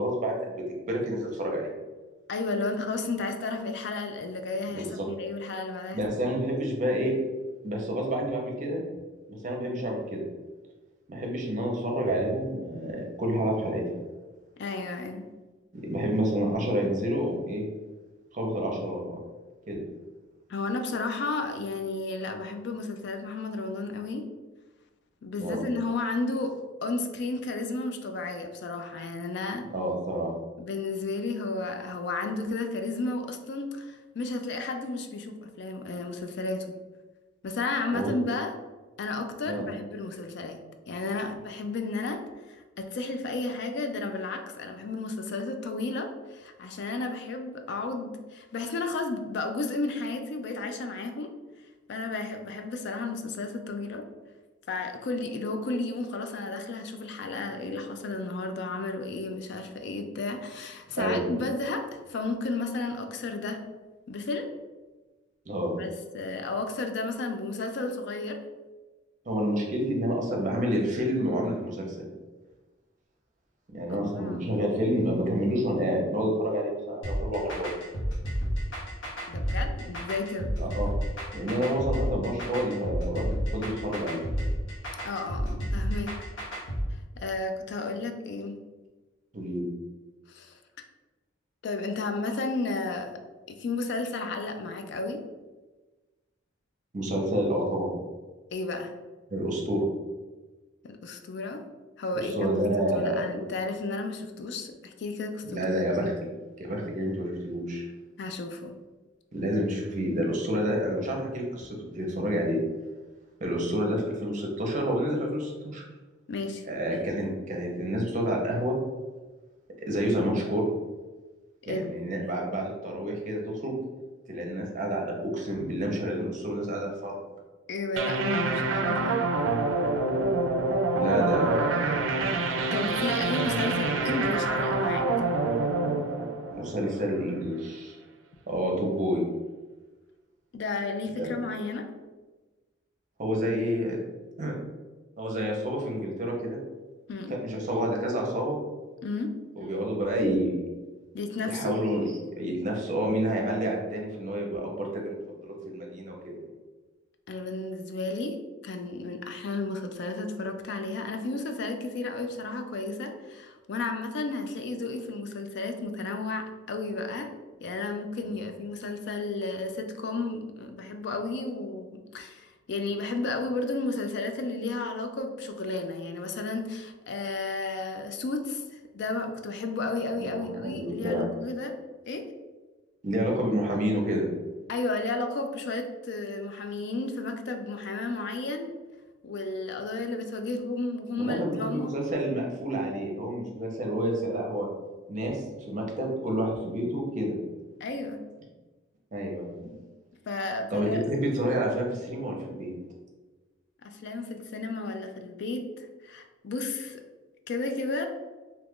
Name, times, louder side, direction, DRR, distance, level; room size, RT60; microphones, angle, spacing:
voice 1, 0.0-1.7 4.7-5.0 5.9-7.1 7.6-8.8 9.3-10.2 11.1-13.8 15.7-17.7 18.3-19.2 19.7-19.8 25.4-25.6 29.7-30.3 37.9-38.1 39.5-39.6 61.0-61.4 65.5-65.7 69.2-72.1 73.7-77.7 80.6-80.9 81.3-84.2 89.3-89.6 96.9-97.9 99.3-99.9 102.1-103.5 105.5-106.3 106.6-107.9 109.3-112.6 113.4-115.8 116.6-118.8 119.8-120.7 121.7-123.8 124.3-127.2 130.9-132.0 136.5-138.0 138.5-139.2 141.1-141.3 143.2-144.0 144.4-144.6 145.2-146.6 147.3-148.6 149.6-150.6 151.4-152.1 152.4-156.4 168.2-168.3 180.1-181.3 183.0-184.3 191.2-194.7 195.1-197.4 199.1-199.8 200.7-202.7, equal, 40° right, 0 dB, 0.7 m, -29 dB
voice 2, 2.3-6.3 14.6-15.3 20.5-24.3 25.2-26.6 26.8-29.7 30.6-36.7 37.4-38.5 39.0-40.6 40.9-42.2 42.8-51.3 51.9-54.1 54.7-63.6 64.1-64.5 65.8-68.4 73.9-74.4 79.3-80.6 85.0-86.2 87.2-88.6 90.3-90.5 91.6-93.2 93.5-95.2 98.5-98.9 100.9-101.6 102.0-102.5 102.9-105.6 108.2-108.8 116.3-116.6 121.6-121.9 127.7-129.2 132.7-135.1 140.5-141.9 147.1-147.4 149.0-149.4 151.1-151.8 157.3-158.4 158.6-167.3 167.6-181.7 182.1-182.3 184.7-188.7 189.2-191.9 197.8-198.2 200.3-201.0 203.8-207.1 207.5-208.1, left 3 dB, 60° left, 6 dB, 0.4 m, -33 dB
sound 1, 77.0-86.8, equal, 80° left, 1.0 m, -31 dB
sound 2, 128.0-137.3, right 3 dB, 85° right, 0.4 m, -27 dB
2.9 x 2.4 x 3.6 m, 1.2 s
head